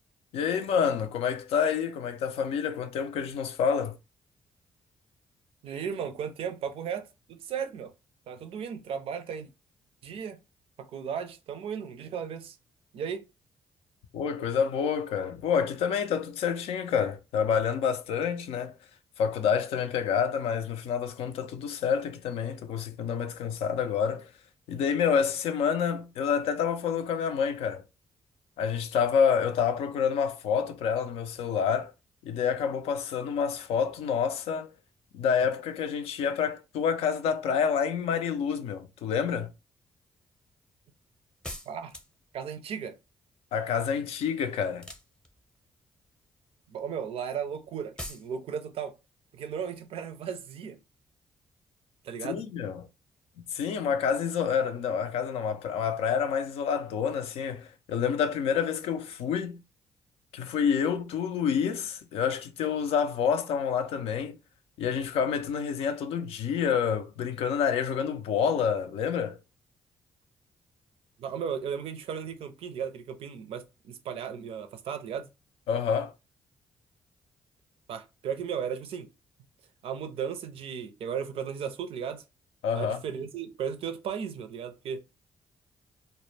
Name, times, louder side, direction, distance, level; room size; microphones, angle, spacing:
voice 1, 0.3-4.0 14.1-18.8 19.2-24.3 24.7-27.8 28.6-31.9 32.2-34.7 35.1-39.5 43.5-44.9 52.2-52.9 53.4-59.6 60.3-64.4 64.8-69.4 75.7-76.1 82.6-83.0, left 7 dB, 80° left, 0.4 m, -28 dB
voice 2, 5.6-7.9 8.3-9.5 10.0-10.4 10.8-12.6 12.9-13.3 41.7-42.0 42.3-43.0 46.7-48.9 49.3-50.8 52.0-52.5 71.2-75.3 77.9-79.1 79.8-82.2 82.7-85.0, right 7 dB, 70° right, 0.4 m, -35 dB
sound 1, 41.4-42.3 44.7-45.6 48.0-48.3, left 1 dB, 10° left, 0.6 m, -41 dB
2.0 x 2.0 x 3.2 m
supercardioid pair, 50°, 10 cm